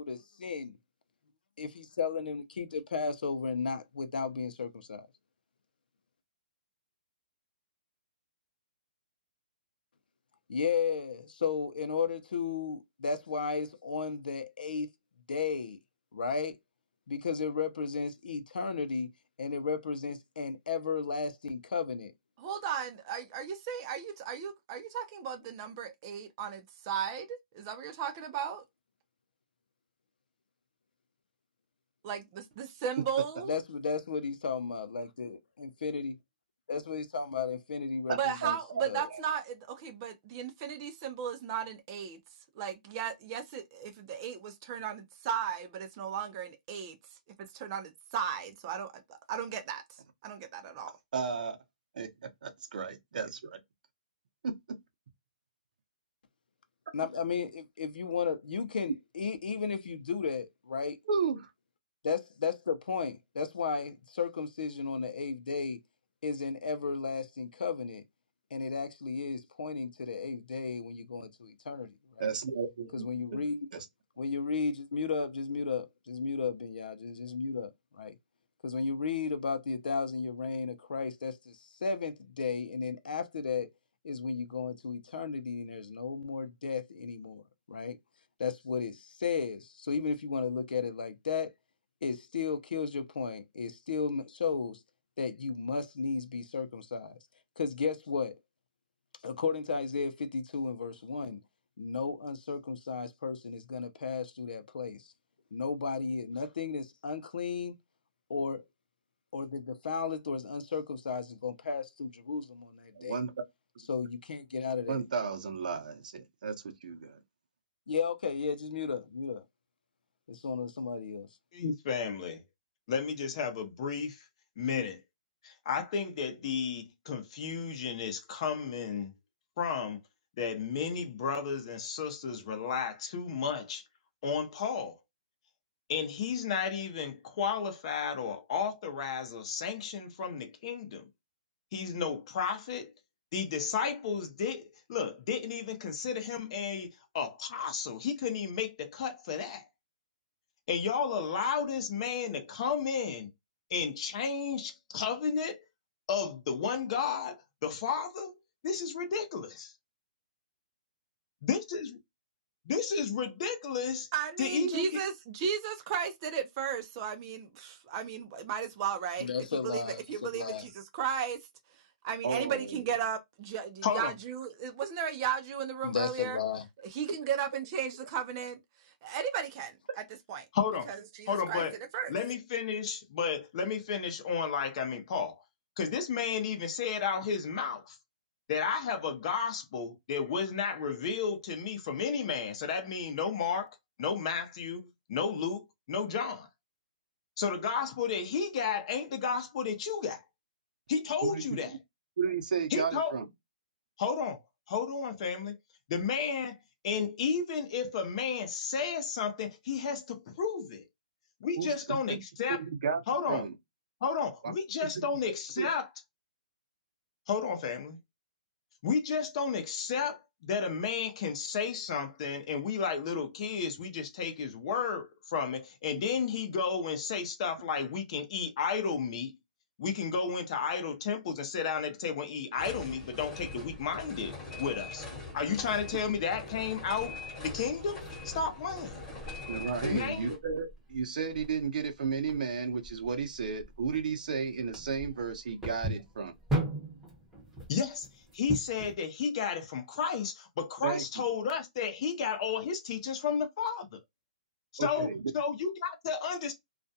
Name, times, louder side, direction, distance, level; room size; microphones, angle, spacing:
voice 1, 0.1-0.7 1.6-5.1 10.5-14.9 15.3-15.8 16.1-16.6 17.1-19.1 19.4-22.1 33.5-36.1 36.7-39.1 56.9-61.0 62.0-65.8 66.2-68.0 68.5-72.3 72.9-73.6 74.2-77.7 78.0-78.1 78.6-83.7 84.0-87.4 87.7-88.0 88.4-91.5 92.0-94.8 95.2-97.2 97.6-98.3 99.2-101.4 101.8-105.1 105.5-107.8 108.3-108.6 109.3-113.2 113.9-115.0 117.9-119.4 120.3-121.3 169.2-170.7 175.8-176.6, left 5 dB, 85° left, 0.6 m, -34 dB
voice 2, 22.4-28.6 32.0-33.5 38.1-42.2 42.6-47.0 47.5-49.8 50.2-50.9 164.1-169.3 169.6-171.4 172.0-176.4 176.8-178.6 179.0-180.5 180.9-181.6 181.9-182.1, right 8 dB, 30° right, 0.5 m, -35 dB
voice 3, 38.1-38.5 38.8-38.9 39.1-39.2 51.1-51.6 52.0-52.1 52.4-53.6 54.4-54.5 61.1-61.5 72.2-73.4 73.7-73.8 113.0-113.3 114.9-117.2 172.2-172.8 201.2-201.4 202.2-203.2 211.6-212.2 212.6-213.0 213.3-213.5 214.9-215.1 215.6-215.7 239.5-246.3 250.8-251.2 254.8-255.2, right 5 dB, 70° right, 0.7 m, -33 dB
voice 4, 121.5-122.4 122.9-124.2 124.6-125.0 125.4-129.1 129.6-130.0 130.4-133.8 134.2-135.0 135.9-141.1 141.7-142.9 143.3-149.6 150.7-153.3 153.7-155.6 156.1-158.4 158.6-159.7 161.4-162.0 162.7-164.1 164.4-164.9 173.8-174.1 180.5-180.9 181.3-181.7 182.1-185.4 185.8-188.0 188.5-193.7 194.0-196.5 197.4-200.2 200.9-201.8 202.7-203.1 204.0-204.4 204.7-205.5 205.9-206.6 206.8-210.8 211.4-212.6 213.1-213.4 214.0-215.9 217.3-218.0 218.8-229.3 229.8-235.1 235.3-239.0 239.8-240.4 247.7-248.1 248.3-254.0 254.8-256.5, left 6 dB, 40° left, 0.6 m, -32 dB
sound 1, 232.6-240.4, left 3 dB, 15° left, 1.1 m, -43 dB
sound 2, 237.3-248.9, right 1 dB, 5° right, 0.8 m, -40 dB
2.4 x 2.2 x 2.6 m
hypercardioid pair, 160°, 5 cm